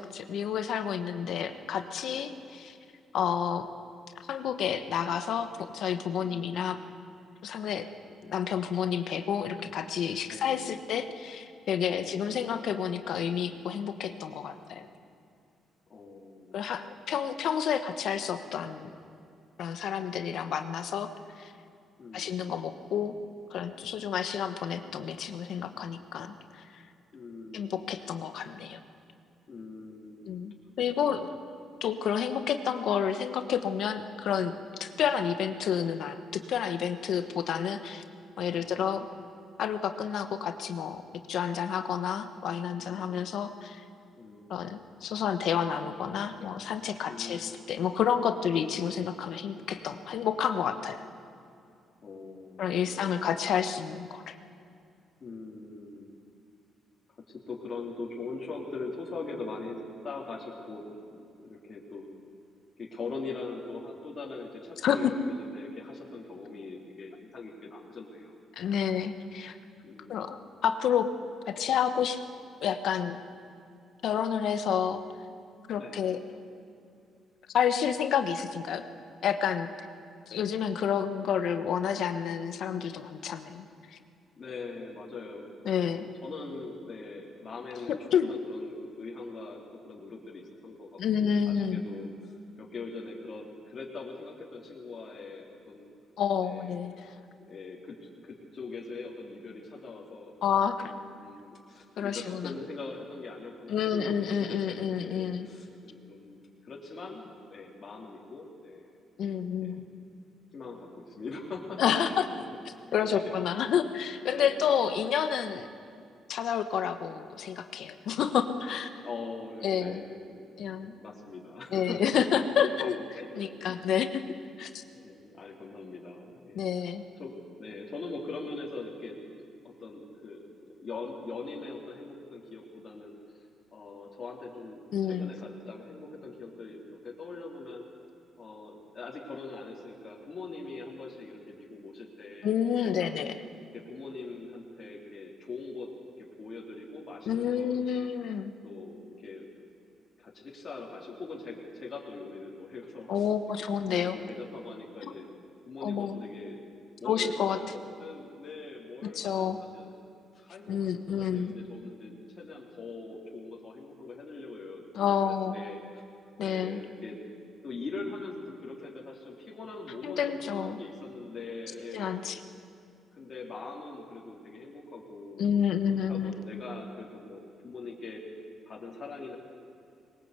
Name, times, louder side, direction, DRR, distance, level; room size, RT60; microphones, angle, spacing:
voice 1, 0.0-2.7 3.1-3.7 4.2-6.8 7.4-7.9 8.3-14.9 16.5-18.9 19.6-21.1 21.4-21.5 22.1-23.1 23.5-26.8 27.5-28.8 30.3-31.4 31.8-34.5 34.8-38.0 38.4-39.1 39.6-41.0 41.3-43.8 44.5-51.0 52.6-54.4 64.8-65.1 68.6-69.5 70.1-71.1 71.5-72.2 72.6-73.2 74.0-75.0 75.7-76.2 77.5-78.8 79.2-79.7 80.3-83.7 83.9-84.0 85.6-86.1 87.9-88.3 91.0-91.8 96.2-97.1 100.4-100.9 102.0-102.5 103.7-105.5 109.2-109.8 111.8-112.3 112.9-115.7 116.3-118.9 119.6-120.0 120.6-120.9 121.7-123.0 123.3-124.2 124.6-124.8 126.5-127.0 134.9-135.3 142.4-143.3 147.3-148.5 153.1-154.2 155.8-156.2 157.0-157.6 159.0-159.6 160.7-161.5 164.9-165.6 166.4-166.8 170.0-170.8 171.9-172.4 175.4-176.3, left 8 dB, 70° left, 9 dB, 1.3 m, -30 dB
voice 2, 6.2-6.5 10.3-11.0 11.9-12.4 15.9-16.6 22.0-22.5 27.1-27.8 29.5-30.4 30.8-31.4 38.5-38.9 42.8-43.2 44.2-44.5 47.1-47.6 52.0-53.4 55.2-56.1 57.3-62.1 62.8-68.3 68.7-68.8 69.8-70.3 75.8-76.0 84.4-85.5 86.2-95.9 96.4-96.8 97.4-98.0 98.2-109.8 110.5-112.2 112.7-113.4 114.3-114.8 119.0-122.5 122.8-122.9 123.2-124.1 124.9-126.9 127.2-129.2 129.6-130.4 130.8-133.4 133.7-137.8 138.4-142.5 143.0-143.2 143.7-145.9 146.2-148.1 148.6-149.5 150.2-153.3 153.8-155.3 155.7-156.6 157.0-159.9 160.3-166.0 166.4-167.2 167.6-172.2 173.2-178.2 178.7-179.4, left 3 dB, 45° left, -2 dB, 3.5 m, -42 dB
21.5 x 19.5 x 8.2 m, 2.5 s
cardioid pair, 90°, 0 cm